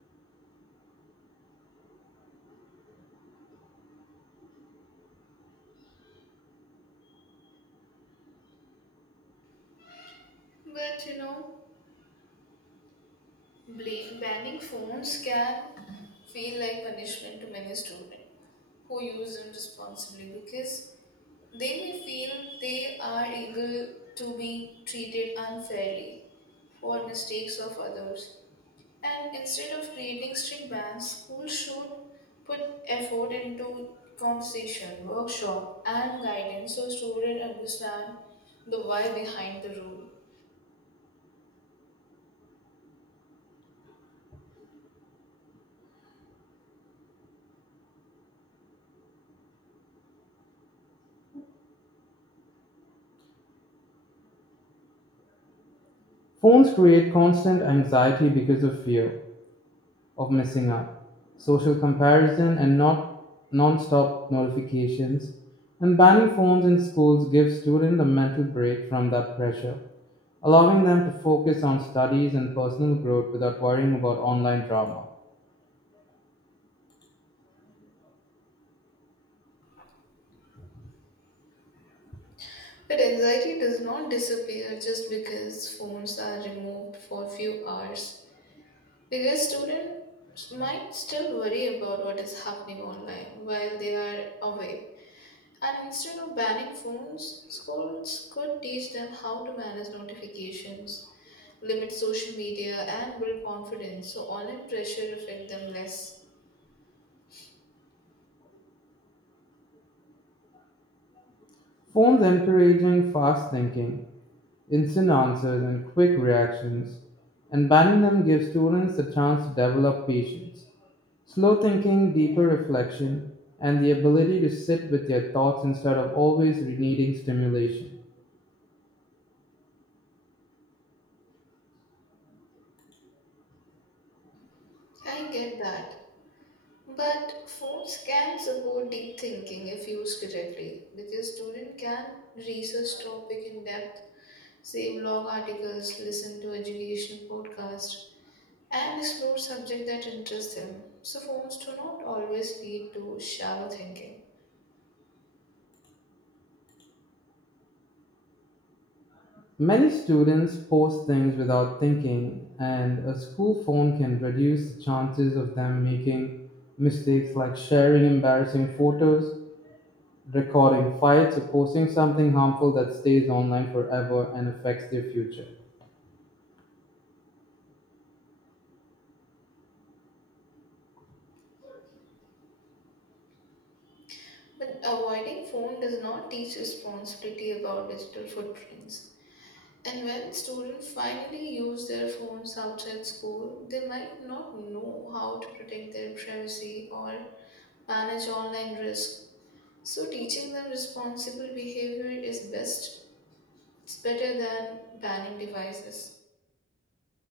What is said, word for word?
But you know, bla- banning phones can feel like punishment to many students who use them responsibly because they may feel they are able to be treated unfairly for mistakes of others. And instead of creating strict bans, schools should put effort into conversation, workshop, and guidance so students understand the why behind the rule. Phones create constant anxiety because of fear of missing out, social comparison, and not non-stop notifications. And banning phones in schools gives students a mental break from that pressure, allowing them to focus on studies and personal growth without worrying about online drama. But anxiety does not disappear just because phones are removed for a few hours. Because students might still worry about what is happening online while they are away. And instead of banning phones, schools could teach them how to manage notifications, limit social media, and build confidence so online pressure affect them less. Phones encouraging fast thinking, instant answers, and quick reactions, and banning them gives students the chance to develop patience, slow thinking, deeper reflection, and the ability to sit with their thoughts instead of always needing stimulation. I get that. But phones can support deep thinking if used correctly because student can research topic in depth, save long articles, listen to educational podcasts, and explore subject that interest them. So phones do not always lead to shallow thinking. Many students post things without thinking, and a school phone can reduce the chances of them making mistakes like sharing embarrassing photos, recording fights, or posting something harmful that stays online forever and affects their future. But avoiding phone does not teach responsibility about digital footprints. And when students finally use their phones outside school, they might not know how to protect their privacy or manage online risk. So teaching them responsible behavior is best. It's better than banning devices.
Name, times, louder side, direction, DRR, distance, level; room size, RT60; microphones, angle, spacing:
voice 1, 9.8-10.3 10.6-11.5 13.7-18.2 18.9-20.8 21.5-23.9 24.2-26.2 26.8-28.3 29.0-31.9 32.5-33.9 34.2-38.2 38.7-40.1 82.4-88.1 89.1-89.9 90.3-106.1 107.3-107.5 135.0-135.8 136.9-143.8 144.2-148.0 148.7-154.2 184.1-189.0 189.3-199.1 199.8-202.9 203.9-206.1, equal, 50° left, 1 dB, 4.8 m, -33 dB
voice 2, 56.4-59.1 60.2-60.8 61.4-63.0 63.5-65.3 65.8-69.8 70.4-75.0 111.9-114.0 114.7-116.8 117.5-120.4 121.3-123.2 123.6-127.9 159.6-166.3 166.8-169.3 170.3-175.4 181.6-181.7, left 1 dB, 25° left, 2 dB, 1.3 m, -22 dB
17.5 x 8.7 x 6.1 m, 0.96 s
head